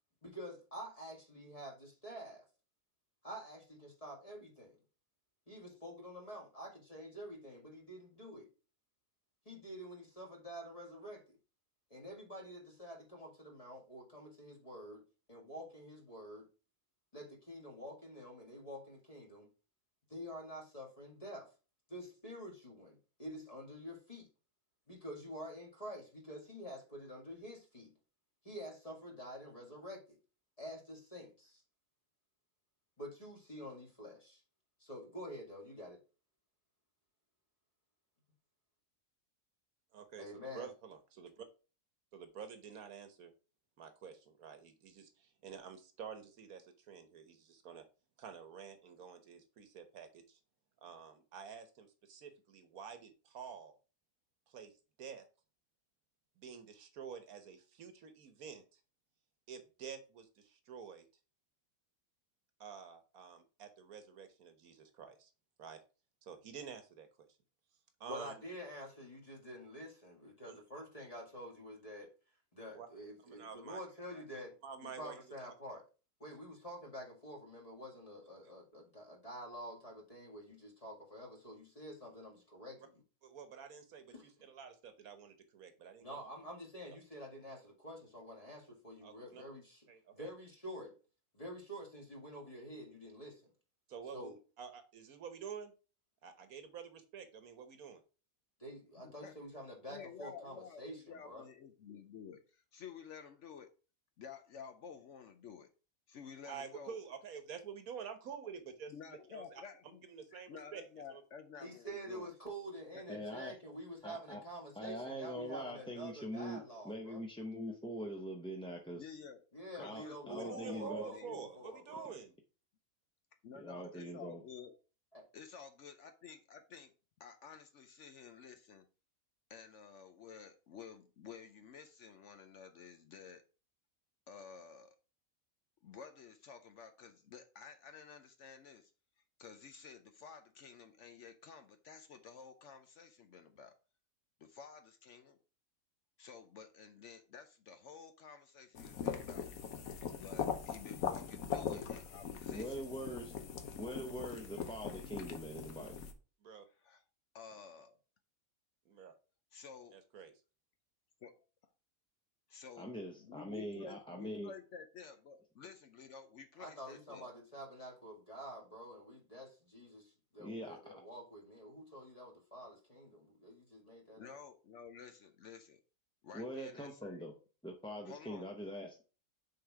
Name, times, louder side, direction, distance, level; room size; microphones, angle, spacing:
voice 1, 0.2-2.4 3.2-4.8 5.5-8.5 9.5-11.4 11.9-15.0 15.3-16.5 17.1-19.5 20.1-21.5 21.9-24.3 24.9-27.9 28.4-30.2 30.6-31.6 33.0-34.4 34.8-36.0 40.2-40.7 68.1-72.1 72.5-74.5 74.8-75.8 76.2-83.0 84.1-84.2 86.0-90.9 91.3-93.4 94.1-94.4 98.6-101.5 111.6-117.2 119.5-122.1 125.1-125.3 166.6-174.4, equal, 25° left, 2.1 m, -48 dB
voice 2, 39.9-41.5 42.1-43.3 43.8-47.9 48.2-50.4 50.8-53.8 54.5-55.2 56.4-58.8 59.5-61.1 62.6-65.3 65.6-65.8 66.2-67.3 68.0-68.3 70.4-70.6 72.7-72.9 73.2-73.8 74.1-74.2 74.6-75.2 83.2-86.3 89.0-89.4 89.9-90.3 93.9-95.7 96.2-98.0 106.4-109.6 110.1-110.8 111.1-111.2 120.3-122.3 156.4-156.7 158.8-159.1 159.9-160.3, right 7 dB, 85° right, 1.5 m, -49 dB
voice 3, 99.0-99.3 99.9-103.7 104.2-105.7 106.1-107.0 108.9-110.0 110.3-112.3 112.9-113.1 118.9-119.4 119.7-121.4 123.4-124.8 125.3-126.9 127.2-128.9 129.5-133.4 134.3-134.9 135.8-138.9 139.4-143.7 144.4-145.4 146.2-149.5 150.2-153.3 156.8-157.0 157.3-158.0 159.5-160.0 161.2-161.4 162.5-162.9 163.2-167.3 174.2-175.8 176.2-177.3 178.0-178.5, left 6 dB, 65° left, 0.9 m, -52 dB
voice 4, 113.1-113.5 114.0-114.4 114.8-119.2 119.8-121.0 123.5-124.4 151.7-151.8 152.5-153.3 153.8-155.9 162.8-164.5 170.4-170.9 176.3-177.3 177.6-178.9, equal, 5° left, 0.5 m, -43 dB
sound 1, 148.7-156.1, left 7 dB, 85° left, 1.3 m, -41 dB
6.6 x 3.9 x 4.7 m
omnidirectional pair, 1.5 m